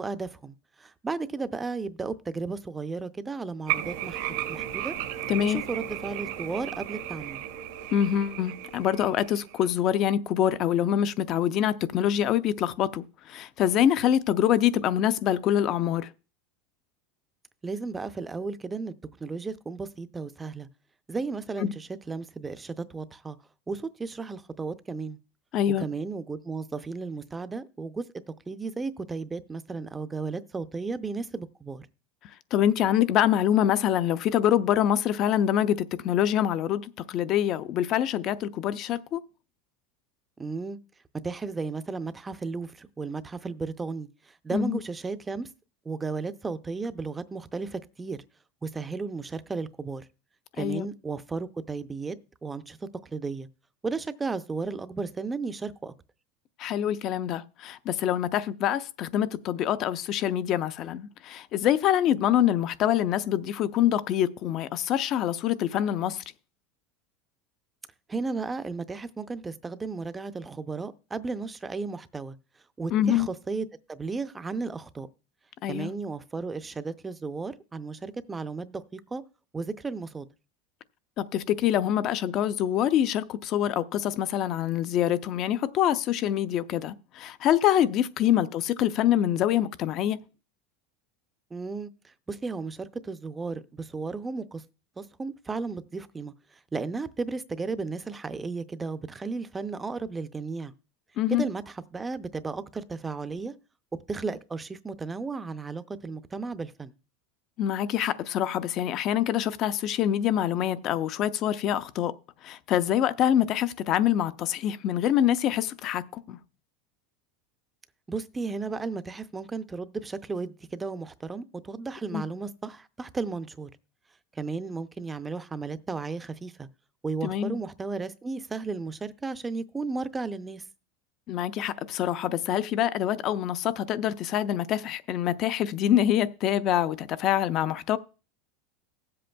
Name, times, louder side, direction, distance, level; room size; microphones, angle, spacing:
voice 1, 0.0-4.2 4.5-5.0 5.4-7.4 17.6-18.9 19.2-20.7 21.1-23.4 23.7-25.2 25.8-28.0 28.5-31.9 40.4-40.8 41.2-45.5 45.8-48.2 48.6-50.1 50.6-52.2 52.4-52.8 53.0-53.5 53.8-55.9 68.1-72.4 72.8-75.1 75.7-79.2 79.5-80.3 88.3-88.5 91.5-94.6 95.0-96.3 96.7-100.7 101.3-103.5 104.1-107.0 118.1-123.7 124.3-126.7 127.0-130.7, right 4 dB, 15° right, 0.5 m, -34 dB
sound 1, 3.7-9.7, right 13 dB, 75° right, 1.0 m, -34 dB
voice 2, 5.3-5.6 7.9-16.1 21.6-21.7 25.5-25.9 32.5-36.8 37.1-39.2 44.5-44.8 50.6-50.9 56.6-66.2 72.9-73.3 75.6-75.9 81.2-90.2 101.2-101.4 107.6-112.1 112.4-116.4 122.1-122.2 127.2-127.6 131.3-138.0, left 10 dB, 40° left, 0.5 m, -25 dB
18.5 x 7.7 x 2.2 m
supercardioid pair, 150°, 0 cm